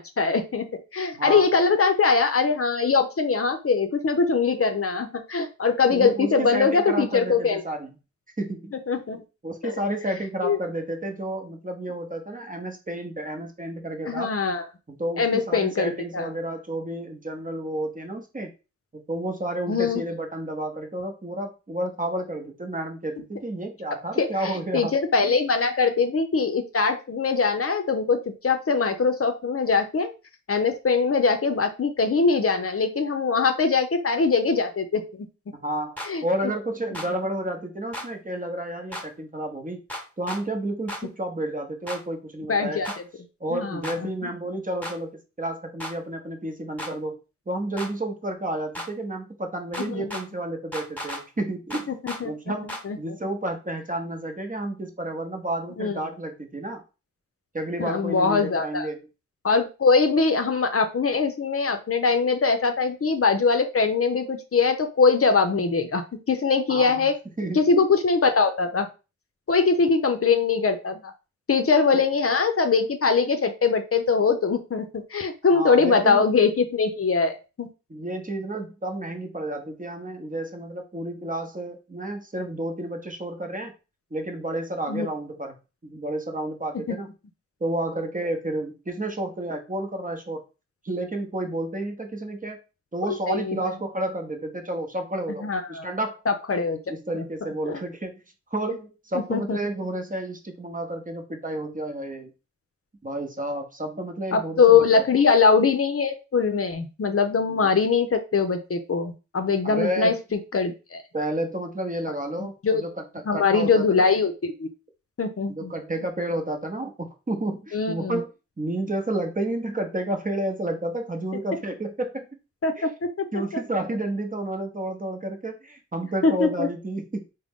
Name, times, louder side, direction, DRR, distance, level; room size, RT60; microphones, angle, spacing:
voice 1, 0.0-7.6 8.9-9.2 9.6-9.7 10.4-10.6 14.1-14.6 15.2-16.3 19.7-20.0 24.2-30.1 30.5-35.3 36.0-36.5 42.5-42.9 43.5-43.8 44.2-44.3 49.8-50.1 51.9-52.3 52.8-53.2 55.8-56.0 57.8-58.9 59.4-67.2 67.5-68.9 69.5-71.1 71.5-77.7 84.9-85.1 93.1-93.6 95.4-95.9 96.3-96.8 97.1-97.2 97.7-97.8 99.1-99.6 104.3-111.0 112.4-112.9 113.3-114.7 115.2-115.7 117.7-118.2 122.6-122.9 123.2-123.4 126.2-126.7, left 5 dB, 50° left, 7 dB, 0.6 m, -22 dB
voice 2, 1.1-1.5 5.9-7.9 8.4-8.7 9.4-14.3 14.9-18.5 18.9-25.0 25.2-25.3 35.5-39.8 40.2-43.0 43.4-45.1 45.4-47.2 47.5-51.9 52.2-56.8 57.5-59.0 66.7-67.0 67.4-67.6 71.9-72.0 75.5-76.2 77.9-83.7 84.1-85.5 85.8-87.1 87.6-90.4 90.8-92.6 92.9-96.2 96.9-98.2 98.5-102.3 103.0-105.2 107.5-107.7 109.6-110.1 111.1-114.1 115.5-118.3 118.6-122.3 122.8-122.9 123.3-127.2, right 1 dB, 25° right, 4 dB, 0.8 m, -31 dB
sound 1, 36.0-36.1 36.9-37.1 37.9-38.1 38.9-39.1 39.9-40.4 40.9-41.0 41.9-42.0 42.9-43.0 43.8-44.0 44.8-45.0 45.8-45.9 46.8-46.9 47.8-47.9 48.8-48.9 49.7-50.2 50.7-51.2 51.7-52.2 52.7-52.8, equal, 5° left, 1.1 m, -34 dB
3.7 x 2.1 x 3.5 m, 0.30 s
cardioid pair, 45°, 30 cm